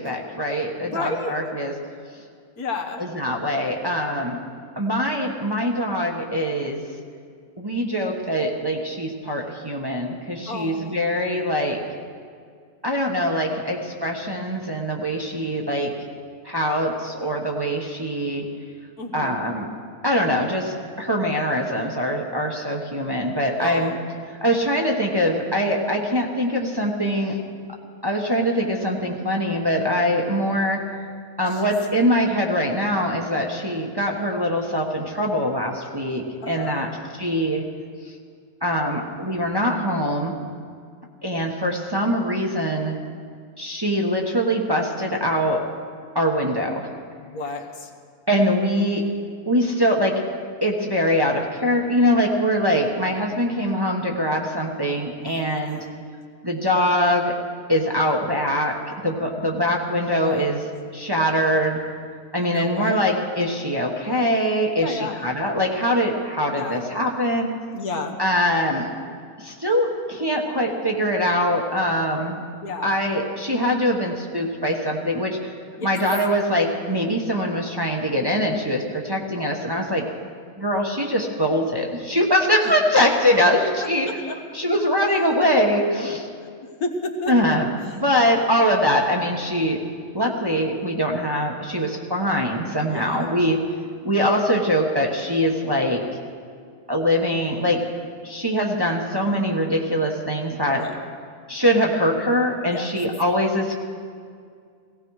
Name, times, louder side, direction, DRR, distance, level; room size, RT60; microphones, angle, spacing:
voice 1, 0.0-1.7 3.0-4.4 4.8-6.8 7.6-11.8 12.8-15.9 16.4-18.4 19.1-19.7 20.0-23.9 24.4-27.4 28.0-30.8 31.4-36.9 37.2-37.6 38.6-40.4 41.2-42.9 43.6-45.6 46.1-46.9 48.3-49.0 49.5-50.2 50.6-55.8 56.4-57.4 57.7-60.6 60.9-61.8 62.3-67.5 68.2-68.9 69.4-72.4 72.8-75.5 75.8-80.0 80.6-84.1 84.5-86.3 87.3-87.7 88.0-89.8 90.1-93.6 94.0-96.0 96.9-97.8 98.2-100.8 101.5-103.8, equal, 15° right, 0 dB, 1.1 m, -23 dB
voice 2, 0.9-1.4 2.6-3.0 10.5-11.0 19.0-19.4 23.6-24.0 31.5-31.6 36.4-36.9 47.2-47.9 55.2-55.4 60.1-60.5 62.4-63.0 64.8-65.3 66.5-66.9 67.7-68.2 72.6-72.9 75.8-75.9 82.6-82.7 83.3-83.4 83.8-84.4 85.1-85.2 86.8-87.4 87.8-88.0 92.9-93.3 100.7-101.0 102.7-102.9, left 3 dB, 70° left, 3 dB, 1.7 m, -31 dB
17.5 x 16.5 x 4.8 m, 2.2 s
omnidirectional pair, 1.6 m